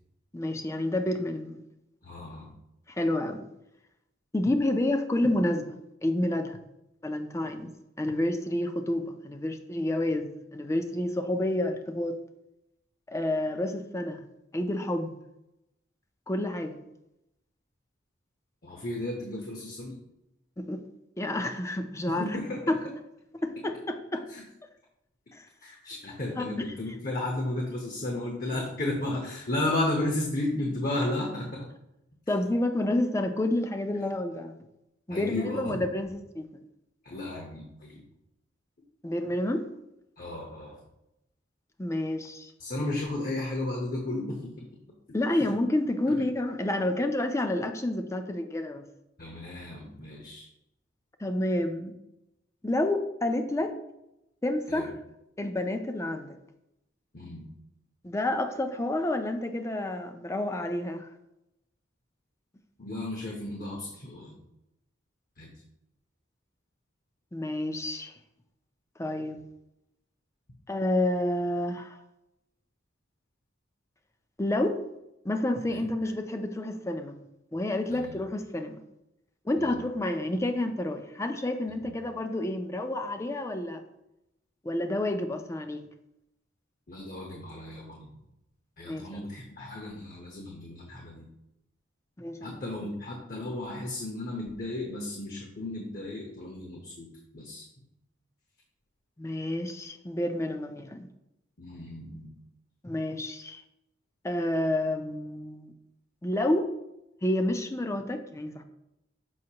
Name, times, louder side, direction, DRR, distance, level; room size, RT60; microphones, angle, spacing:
voice 1, 0.3-1.6 2.9-3.4 4.3-5.7 6.0-6.6 7.0-7.7 8.0-12.1 13.1-14.2 14.5-15.1 16.3-16.8 20.6-20.8 21.2-22.4 22.7-22.8 23.4-24.2 25.3-25.4 26.3-26.4 32.3-34.6 35.1-36.6 39.0-39.6 41.8-42.5 45.1-48.8 49.3-49.4 51.2-51.9 52.6-53.7 54.4-54.9 55.4-56.4 58.0-61.1 67.3-68.1 69.0-69.4 70.7-72.0 74.4-74.8 75.2-77.2 77.5-78.8 79.5-83.8 84.6-85.8 88.9-89.2 92.2-92.6 99.2-101.1 102.8-103.6 104.2-105.7 106.2-106.7 107.2-108.6, left 1 dB, 15° left, 7 dB, 0.4 m, -29 dB
voice 2, 2.0-2.5 18.6-20.0 22.1-22.6 24.3-24.4 25.6-31.7 35.1-35.9 37.0-38.0 40.2-40.8 42.6-44.7 46.1-46.3 49.2-50.5 54.7-54.9 57.1-57.5 62.8-64.4 65.4-65.5 75.7-75.8 77.9-78.2 79.6-79.8 81.9-82.0 86.9-88.1 88.8-91.3 92.4-97.9 101.6-102.3, left 1 dB, 50° left, 0 dB, 0.9 m, -34 dB
6.4 x 5.1 x 2.9 m, 0.88 s
head